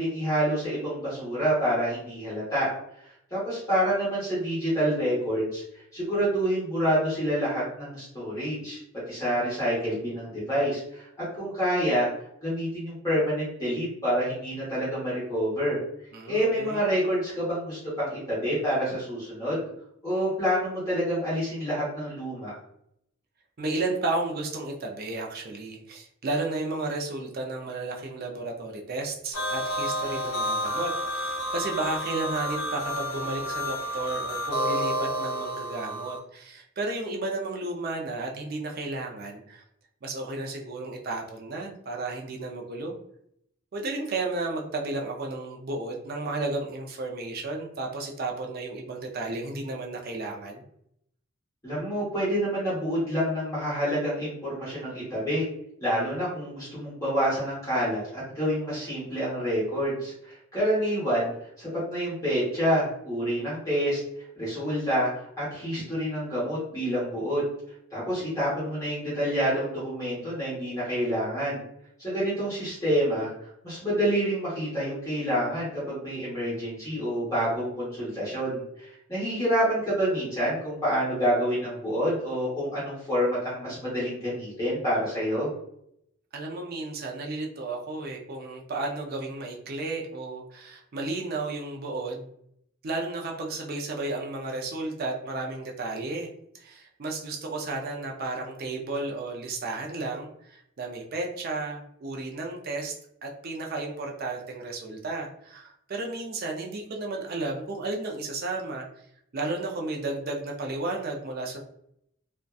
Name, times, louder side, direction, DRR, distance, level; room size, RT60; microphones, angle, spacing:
voice 1, 0.0-2.7 3.3-5.6 5.9-8.8 9.1-11.1 11.4-12.1 12.4-15.8 16.3-19.6 20.0-22.5 51.6-55.4 55.8-61.3 61.6-64.0 64.4-65.1 65.4-67.5 67.9-71.6 72.0-85.5, equal, 15° left, -10 dB, 1.1 m, -27 dB
voice 2, 16.1-16.8 23.6-39.6 40.0-43.0 43.7-50.6 86.3-92.3 92.8-96.3 96.5-103.0 103.2-108.9 109.3-111.6, right 2 dB, 45° right, 1 dB, 0.4 m, -33 dB
sound 1, 29.3-36.2, equal, 85° left, 0.5 m, -30 dB
2.6 x 2.2 x 2.3 m, 0.73 s
head